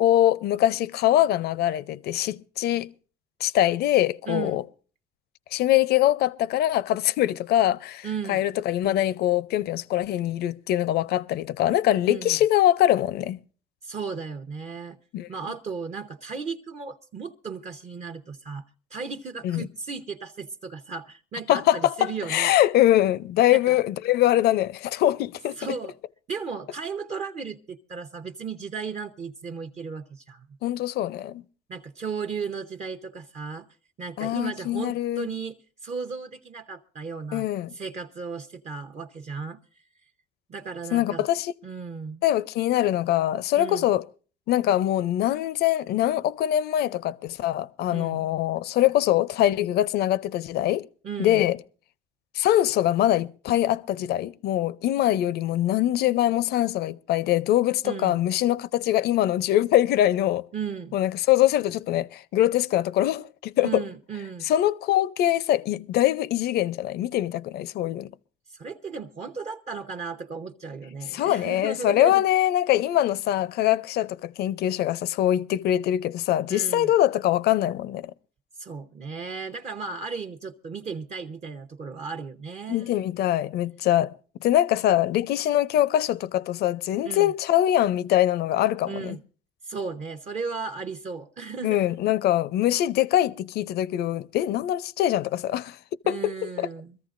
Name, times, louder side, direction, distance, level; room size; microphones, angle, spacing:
voice 1, 0.0-2.9 3.4-4.6 5.5-13.4 15.1-15.3 19.4-19.7 21.5-25.6 30.6-31.4 34.2-35.3 37.3-37.7 40.9-41.5 42.2-44.1 44.5-50.9 51.2-51.6 52.3-60.4 60.9-63.8 64.4-68.1 71.1-78.1 82.7-84.1 84.4-89.2 91.6-95.8 96.1-96.7, left 13 dB, 70° left, 0.6 m, -23 dB
voice 2, 4.3-4.7 8.0-8.5 12.1-12.4 13.8-15.0 15.3-18.6 18.9-22.5 23.5-23.8 25.6-25.9 26.3-30.4 31.7-33.7 34.0-37.4 37.7-39.6 40.5-41.3 41.6-42.2 43.6-43.9 47.9-48.3 51.0-51.5 57.8-58.2 60.5-61.0 63.6-64.5 68.5-72.2 76.5-76.9 78.5-82.9 87.0-87.3 88.9-89.2 89.6-92.0 96.0-97.0, right 5 dB, 40° right, 0.8 m, -35 dB
23.5 x 14.0 x 2.5 m
cardioid pair, 110°, 17 cm